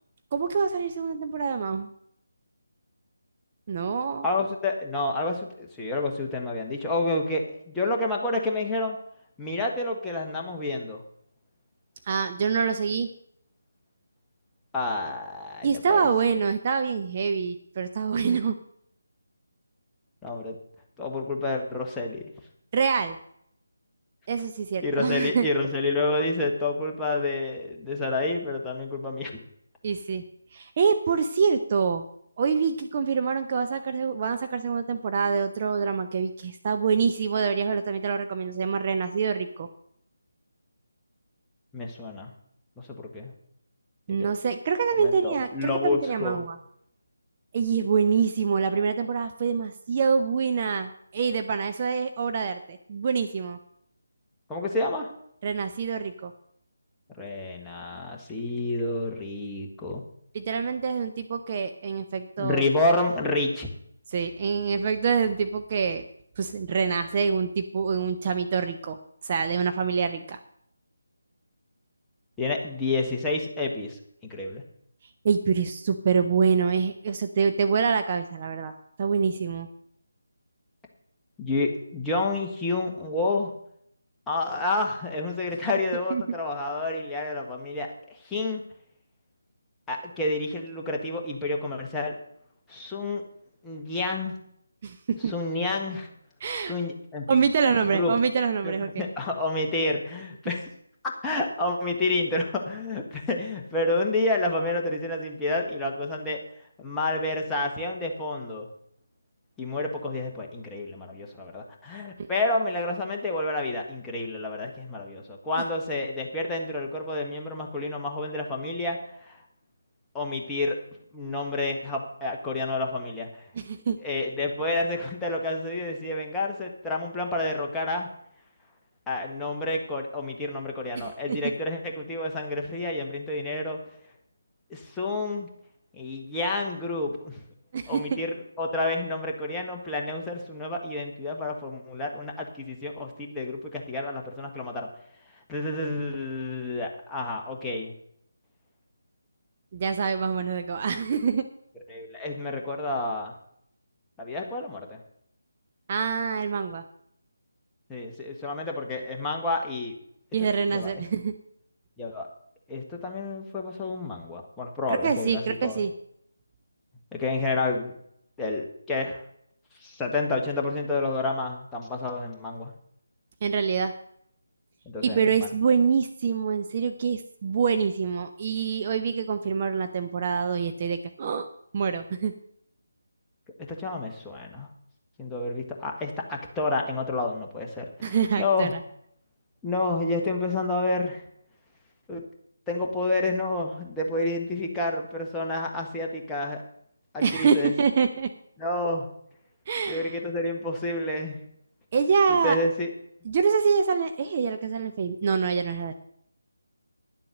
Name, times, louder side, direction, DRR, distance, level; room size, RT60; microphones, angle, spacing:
voice 1, 0.3-1.9 3.7-4.2 12.1-13.1 15.6-18.6 22.7-23.2 24.3-25.5 29.8-30.2 30.5-32.1 32.4-39.7 44.1-46.6 47.5-53.6 55.4-56.3 60.3-62.6 64.1-66.0 66.4-69.0 69.2-70.4 75.2-79.7 86.1-86.2 94.8-95.3 96.4-96.7 97.3-99.0 112.2-112.3 123.5-124.0 131.0-131.4 137.7-138.0 149.7-151.5 155.9-156.8 160.3-161.3 164.9-165.9 173.4-173.9 175.0-181.5 181.7-182.3 188.0-188.7 197.2-198.3 199.7-200.1 201.9-202.6 203.3-205.9, right 6 dB, 30° right, 7 dB, 0.6 m, -25 dB
voice 2, 4.2-9.0 9.4-11.0 14.7-16.0 20.2-20.6 21.0-22.2 24.8-29.3 41.7-42.3 42.8-43.3 44.1-44.3 45.0-46.4 54.5-55.1 57.2-60.0 62.4-63.7 72.4-74.0 74.3-74.6 81.4-83.5 84.3-88.6 89.9-92.2 92.7-93.2 93.6-94.3 95.2-96.1 96.6-97.4 97.9-98.2 98.6-100.6 101.2-106.4 106.8-108.7 109.6-119.4 120.1-120.8 121.1-123.4 124.0-128.1 129.1-133.8 134.7-135.5 135.9-137.4 137.9-144.9 145.5-147.9 151.9-153.3 154.2-155.0 157.9-159.9 160.7-160.9 162.0-162.3 162.7-165.8 167.1-168.0 168.4-169.2 169.8-172.7 174.8-175.5 183.7-184.7 185.2-188.7 189.6-191.2 192.1-192.2 192.7-196.6 197.1-197.7 198.6-199.1 199.9-201.4 202.4-202.9, left 2 dB, 5° left, -1 dB, 1.3 m, -29 dB
10.5 x 7.6 x 6.5 m, 0.71 s
figure-of-eight pair, 155°, 0 cm